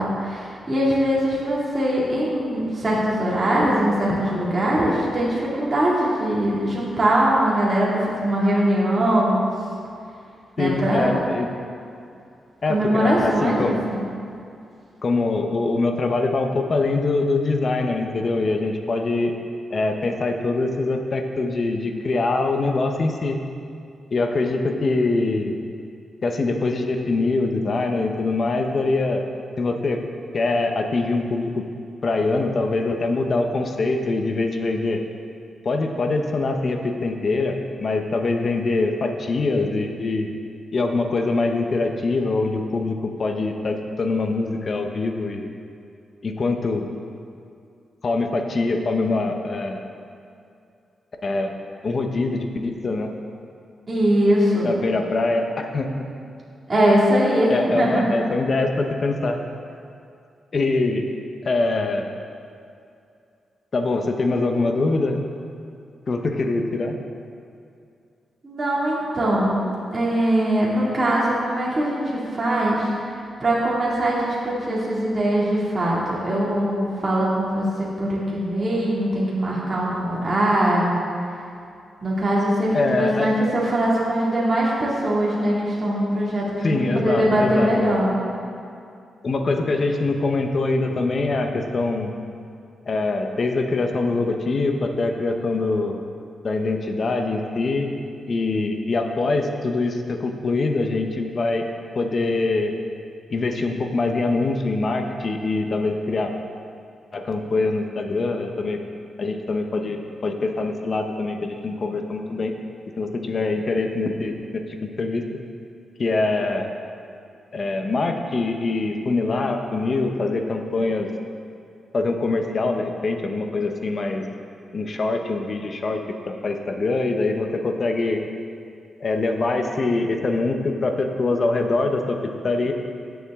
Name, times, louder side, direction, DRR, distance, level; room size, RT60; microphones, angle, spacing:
voice 1, 0.0-9.4 10.6-11.2 12.7-14.1 53.9-54.7 56.7-58.0 68.4-69.6 69.9-72.9 73.4-81.0 82.0-88.1, right 1 dB, 30° right, -7 dB, 2.3 m, -21 dB
voice 2, 10.6-11.5 12.6-13.8 15.0-19.3 19.7-23.4 24.1-25.6 26.2-29.2 29.6-30.0 30.3-31.6 32.0-35.0 35.6-40.3 40.7-45.5 46.2-46.9 48.0-49.8 51.2-51.5 51.8-53.1 54.6-56.1 57.5-59.4 60.5-61.0 61.4-62.1 63.7-65.2 66.1-66.9 82.7-83.3 86.6-88.0 89.2-92.1 92.9-96.0 96.4-97.9 98.3-101.6 101.9-102.7 103.3-106.3 107.1-108.8 109.2-112.5 113.0-115.2 116.0-116.7 117.5-121.1 121.9-124.3 124.7-128.2 129.0-132.7, left 3 dB, 40° left, 4 dB, 0.9 m, -23 dB
16.0 x 7.2 x 3.7 m, 2.5 s
wide cardioid pair, 135°, 0 cm